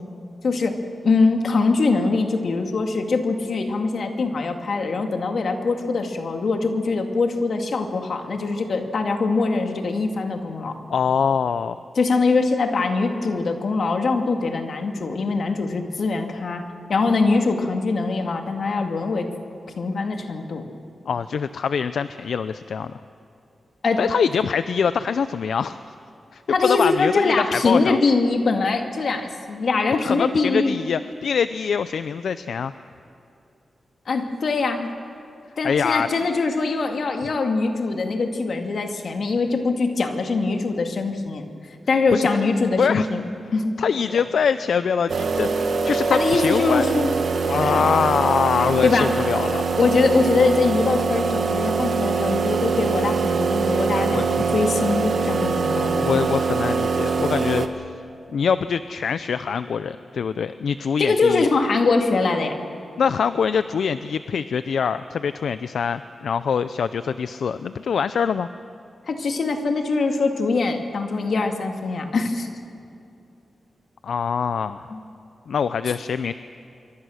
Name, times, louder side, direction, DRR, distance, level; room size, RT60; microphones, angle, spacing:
voice 1, 0.4-10.8 12.0-16.6 16.9-19.3 19.8-20.6 23.8-24.0 26.5-30.8 34.1-34.9 35.6-41.4 41.9-43.2 43.5-43.7 46.1-47.1 47.6-47.8 48.5-49.2 49.8-56.2 61.0-62.6 69.1-72.5 74.9-75.0, left 3 dB, 65° left, 4 dB, 2.2 m, -22 dB
voice 2, 10.9-11.8 21.1-22.9 24.0-25.9 26.3-28.0 30.0-32.7 35.6-36.1 42.1-42.3 42.8-43.1 43.8-46.9 47.4-49.7 54.1-54.5 55.9-57.8 58.3-61.5 63.0-68.5 74.0-74.9 75.5-76.3, left 6 dB, 85° left, 12 dB, 0.5 m, -24 dB
sound 1, 45.1-57.7, right 5 dB, 65° right, 1.3 m, -23 dB
26.0 x 24.0 x 6.4 m, 2.6 s
wide cardioid pair, 100°, 0 cm